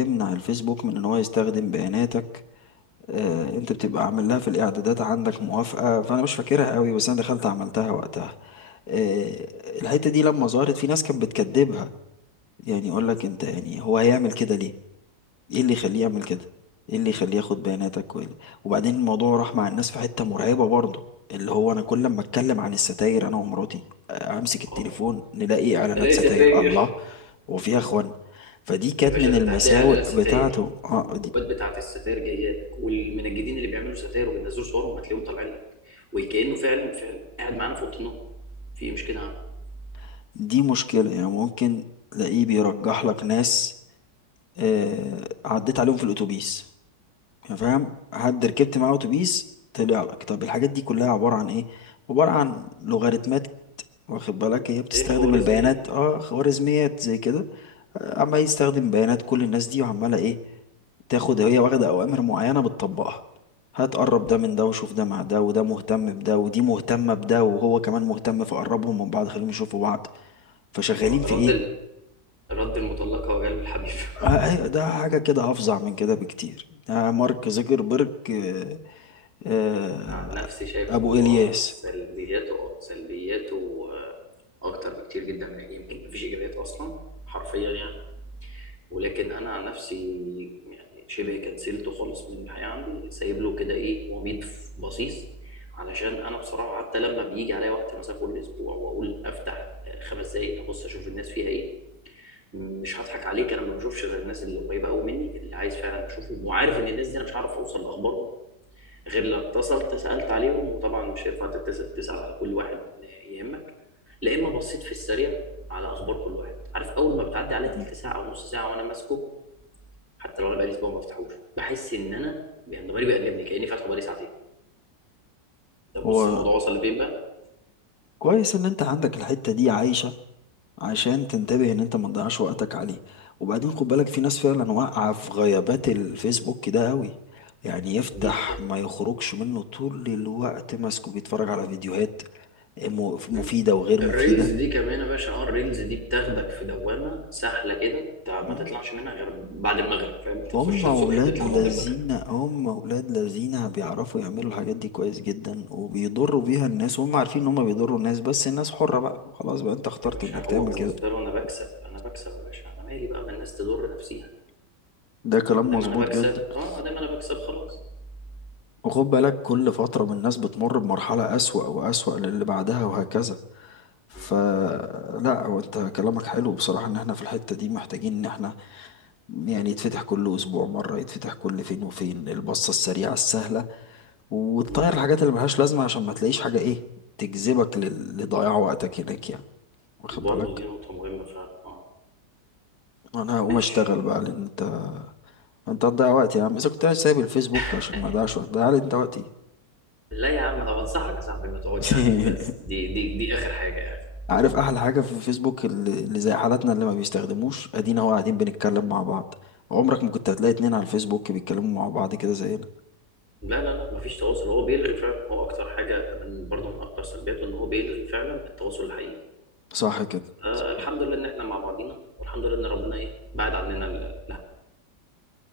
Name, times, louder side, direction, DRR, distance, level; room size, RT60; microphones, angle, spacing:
voice 1, 0.0-2.2 3.1-11.9 12.6-14.7 15.5-16.4 16.9-21.0 21.3-23.8 24.1-26.9 27.5-31.3 40.0-41.8 42.1-43.7 44.6-46.6 47.4-49.4 49.7-53.4 54.1-60.4 61.1-63.2 63.7-70.0 70.7-71.5 74.2-79.1 79.4-80.4 80.9-81.7 117.8-117.9 126.0-126.4 128.2-130.1 130.8-142.1 142.8-144.5 148.5-148.7 150.5-160.9 165.2-166.3 168.8-173.8 174.1-178.9 179.3-184.0 184.3-186.8 187.2-189.4 190.0-190.5 193.1-195.1 195.7-199.3 201.8-202.5 204.3-209.2 209.7-212.7 219.7-220.2, left 8 dB, 65° left, 10 dB, 1.9 m, -24 dB
voice 2, 25.9-26.8 29.0-30.5 30.9-31.0 31.3-35.6 35.9-38.1 38.8-39.3 54.9-55.7 71.0-71.6 72.5-74.3 80.1-81.5 81.8-84.1 84.6-86.9 87.3-87.9 88.4-101.6 102.1-108.3 108.8-113.6 114.2-115.4 115.7-119.2 120.2-121.3 121.6-122.4 122.7-124.3 125.9-127.1 138.1-138.6 143.3-143.5 144.0-151.9 160.0-164.3 165.6-167.8 174.1-174.3 184.7-184.8 190.1-191.8 193.5-193.8 197.5-198.0 200.1-204.0 213.4-219.1 220.4-224.4, left 1 dB, 5° right, 3 dB, 3.7 m, -28 dB
23.0 x 18.0 x 8.8 m, 0.87 s
omnidirectional pair, 1.9 m